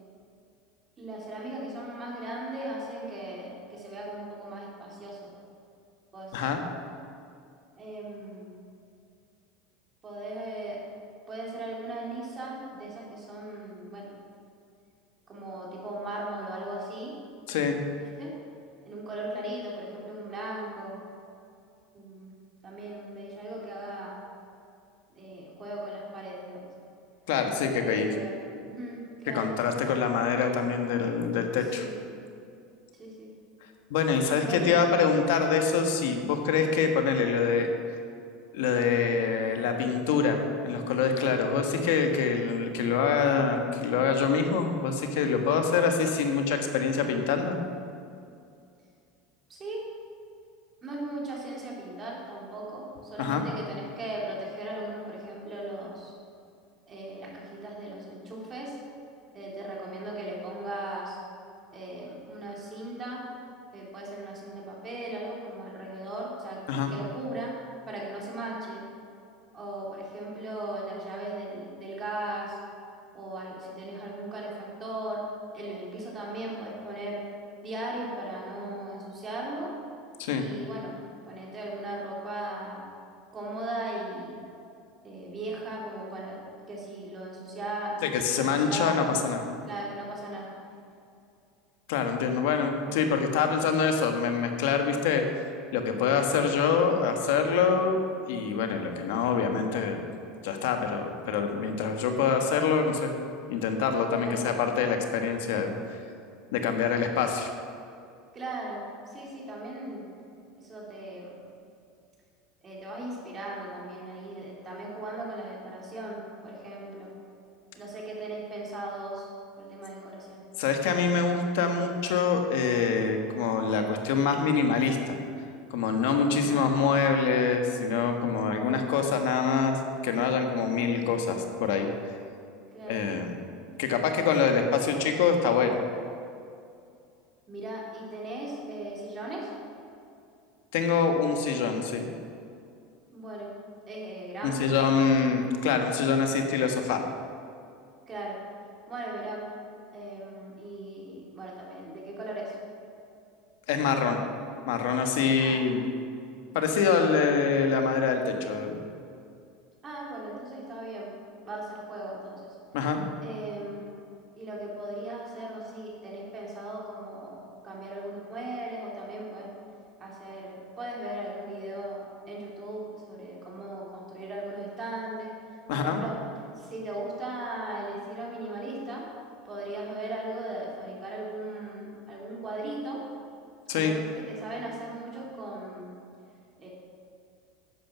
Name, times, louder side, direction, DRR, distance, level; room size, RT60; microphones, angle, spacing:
voice 1, 1.0-5.3 6.1-6.5 7.8-8.6 10.0-10.8 11.3-14.1 15.3-17.2 18.2-18.3 18.8-21.0 21.9-22.3 22.6-24.2 25.1-26.6 27.7-28.3 28.6-29.5 31.7-31.9 33.0-33.3 34.3-34.8 49.5-49.9 50.8-56.1 56.9-58.8 59.3-61.2 61.7-63.2 63.7-66.6 66.9-67.5 67.9-68.8 69.5-72.6 73.1-75.3 75.5-77.2 77.6-79.7 80.4-80.9 81.2-82.8 83.3-84.4 85.0-88.0 88.3-88.9 89.6-90.5 104.1-104.4 108.3-110.1 110.6-111.4 112.6-117.1 117.7-119.3 119.6-120.4 126.3-126.7 132.7-133.0 137.5-139.5 143.1-143.5 143.9-145.1 148.1-148.4 148.9-149.4 149.9-152.6 155.4-155.6 159.8-161.1 161.4-162.6 163.2-164.0 164.4-169.5 170.0-175.3 175.7-176.2 176.5-179.1 179.4-183.0 183.7-186.0 186.6-186.7, right 1 dB, 25° right, -3 dB, 3.2 m, -38 dB
voice 2, 27.3-28.1 29.3-31.9 33.9-37.7 38.5-47.6 53.2-53.4 66.7-66.9 80.2-80.5 88.0-89.4 91.9-95.2 95.7-98.0 98.2-100.0 100.4-103.1 103.5-106.0 106.5-107.5 120.6-125.2 125.7-131.9 132.9-133.3 133.8-135.7 140.7-142.1 144.4-147.0 153.7-154.2 154.7-155.9 156.5-158.8 162.7-163.0 175.7-176.0 183.7-183.9, left 6 dB, 80° left, 5 dB, 1.4 m, -25 dB
11.5 x 9.1 x 6.1 m, 2.4 s
supercardioid pair, 125°, 0 cm